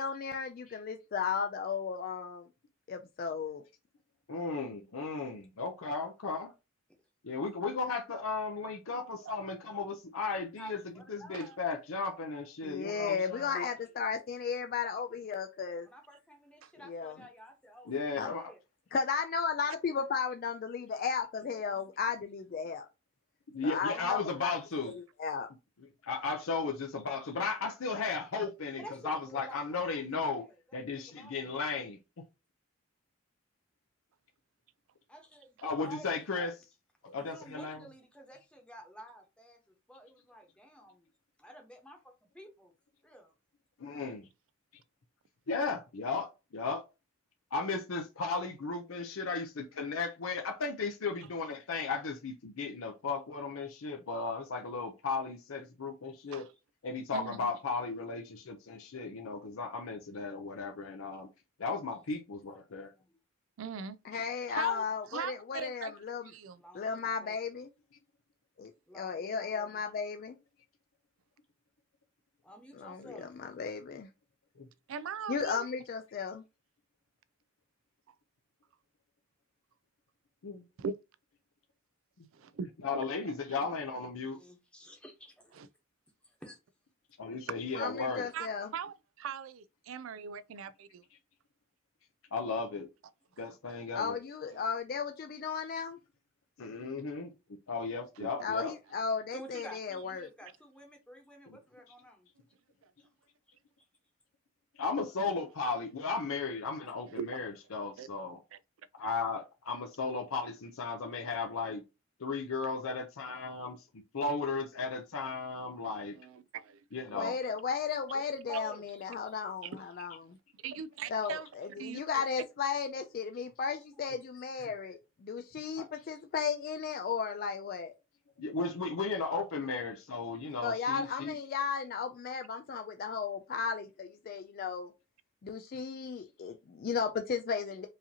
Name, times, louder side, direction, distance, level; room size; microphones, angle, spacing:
voice 1, 0.0-2.4 2.9-3.6 12.6-15.9 16.9-17.1 18.2-18.3 18.9-22.9 23.6-24.5 25.2-25.5 64.1-66.3 66.7-67.7 68.6-70.4 72.8-74.1 75.3-76.4 87.8-88.7 93.9-96.0 98.4-100.3 117.1-120.3 121.1-121.4 121.8-127.9 130.6-134.9 135.4-137.9, left 6 dB, 45° left, 0.3 m, -34 dB
voice 2, 4.3-6.5 7.2-10.8 11.1-13.7 17.9-18.5 23.5-24.9 25.8-30.4 30.7-32.0 35.6-36.5 37.0-37.8 43.8-44.3 45.5-46.8 47.5-56.5 56.8-61.3 61.6-62.9 74.6-74.7 80.4-80.6 82.2-82.3 82.8-84.4 87.2-88.3 92.3-92.9 93.4-94.2 96.6-97.3 97.7-98.7 101.5-101.6 104.8-108.4 108.9-111.8 112.2-113.9 114.1-116.2 116.9-117.4 124.6-124.7 125.8-125.9 128.4-131.4, left 4 dB, 90° left, 0.6 m, -35 dB
voice 3, 10.6-11.6 15.8-17.9 18.4-18.6 21.4-21.9 24.8-24.9 28.8-30.5 31.0-31.5 35.1-35.6 35.8-36.5 37.2-39.6 39.9-41.1 41.4-42.7 43.0-43.3 62.9-63.2 66.6-67.4 68.9-69.8 72.4-73.3 84.2-85.6 86.2-86.6 99.3-102.3 103.0-103.1 106.8-107.2 118.1-119.0 123.7-123.9, equal, 5° left, 0.9 m, -51 dB
voice 4, 57.1-57.5 63.6-65.9 66.2-66.6 74.9-75.7 80.8-81.0 82.3-82.7 83.2-83.7 85.6-85.7 87.8-87.9 88.3-91.0 94.5-94.6 98.2-98.5 102.8-102.9 107.1-107.4 108.0-108.1 108.5-108.6 115.8-116.8 119.6-120.1 120.6-121.5 121.8-122.0, right 6 dB, 75° right, 0.4 m, -41 dB
4.8 x 2.8 x 2.7 m
head